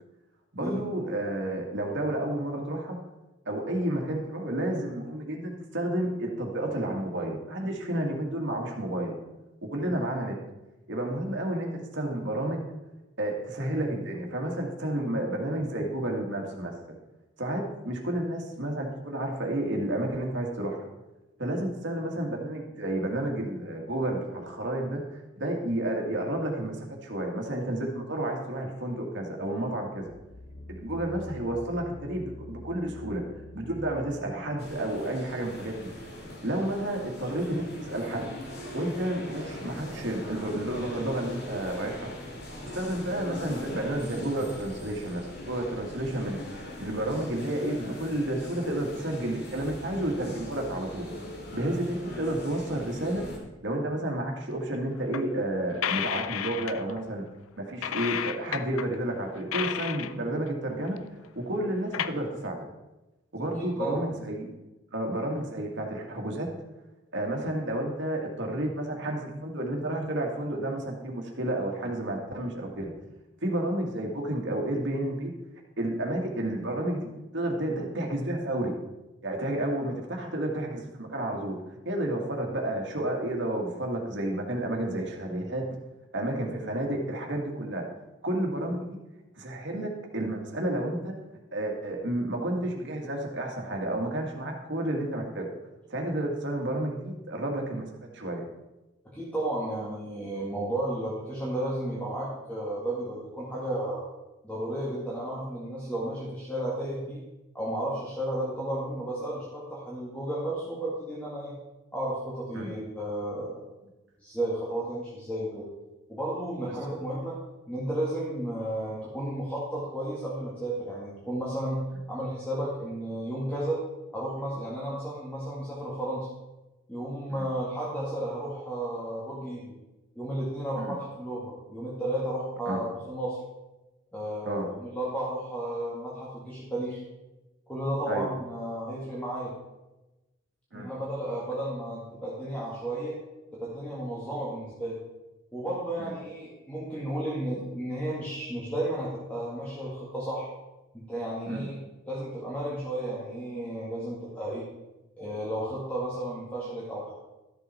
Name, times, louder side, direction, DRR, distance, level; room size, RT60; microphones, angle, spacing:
voice 1, 0.5-3.0 3.5-9.2 9.6-10.4 10.9-12.6 13.2-16.7 17.4-20.9 21.4-25.0 25.4-30.1 30.7-33.2 33.5-35.9 36.4-38.3 38.7-42.1 42.7-46.4 46.8-51.1 51.5-53.2 53.6-57.2 57.6-61.0 61.4-62.7 63.3-64.5 64.9-66.5 67.1-72.9 73.4-75.3 75.8-77.0 77.3-78.7 79.2-81.6 81.9-85.7 86.1-87.9 88.2-89.0 89.4-91.2 91.5-95.5 95.9-97.9 98.1-98.4 112.5-112.7 116.7-116.8 127.3-127.5 130.8-131.0 132.7-132.8 134.4-134.7 138.1-138.3 140.7-140.9 146.0-146.1 151.5-151.7, right 1 dB, 60° right, 1 dB, 1.9 m, -31 dB
sound 1, 30.0-34.4 34.9-35.0, left 1 dB, 70° left, 1.0 m, -45 dB
sound 2, 34.6-53.4, left 1 dB, 55° left, 2.4 m, -40 dB
sound 3, 54.7-54.8 55.1-55.3 55.8-57.0 57.8-59.0 59.4-60.5 60.8-61.0 61.2-61.3 61.6-62.2, left 9 dB, 90° left, 0.5 m, -32 dB
voice 2, 63.6-64.0 99.0-104.1 104.4-107.2 107.5-111.5 111.9-113.6 114.2-115.6 116.1-117.4 117.7-121.8 122.1-123.8 124.1-126.3 126.9-129.7 130.2-133.4 134.1-137.0 137.7-139.5 140.7-143.2 143.5-145.0 145.5-150.5 150.9-151.8 152.1-154.6 155.2-157.1, right 1 dB, 5° left, -7 dB, 2.0 m, -33 dB
13.0 x 7.1 x 4.4 m, 1.0 s
head